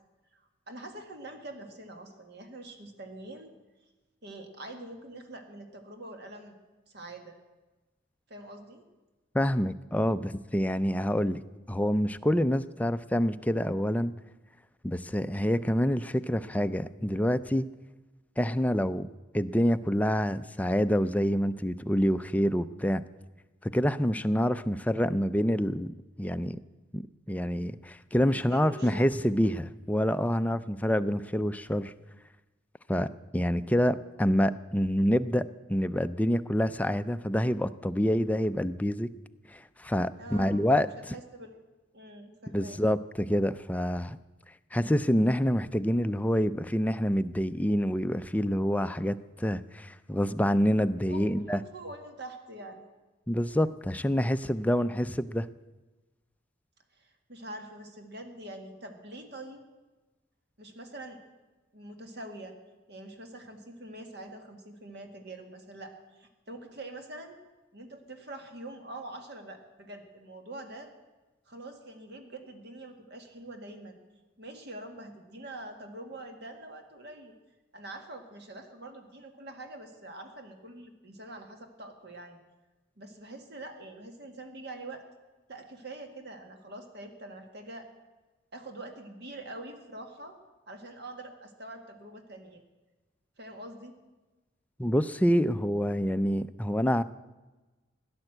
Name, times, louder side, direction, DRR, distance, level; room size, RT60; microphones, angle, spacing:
voice 1, 0.3-3.5 4.2-6.5 6.9-7.4 8.3-8.8 28.3-29.1 40.2-40.6 41.0-41.6 41.9-42.8 51.1-52.8 56.9-59.6 60.6-61.2 61.7-62.6 62.9-67.4 67.7-70.9 71.5-74.0 74.4-77.3 77.7-82.4 83.0-85.1 85.5-87.9 88.5-90.4 90.7-92.6 93.4-93.9, right 1 dB, 60° right, 5 dB, 1.9 m, -45 dB
voice 2, 9.3-11.4 11.7-14.1 14.8-17.6 18.4-19.1 19.3-23.0 23.6-25.9 26.2-26.6 26.9-27.0 27.3-31.9 32.9-33.1 33.3-35.4 35.7-39.1 39.5-40.9 42.5-44.2 44.7-51.6 53.3-55.5 94.8-97.0, equal, 10° left, 11 dB, 0.4 m, -27 dB
16.5 x 11.0 x 7.9 m, 1.2 s
head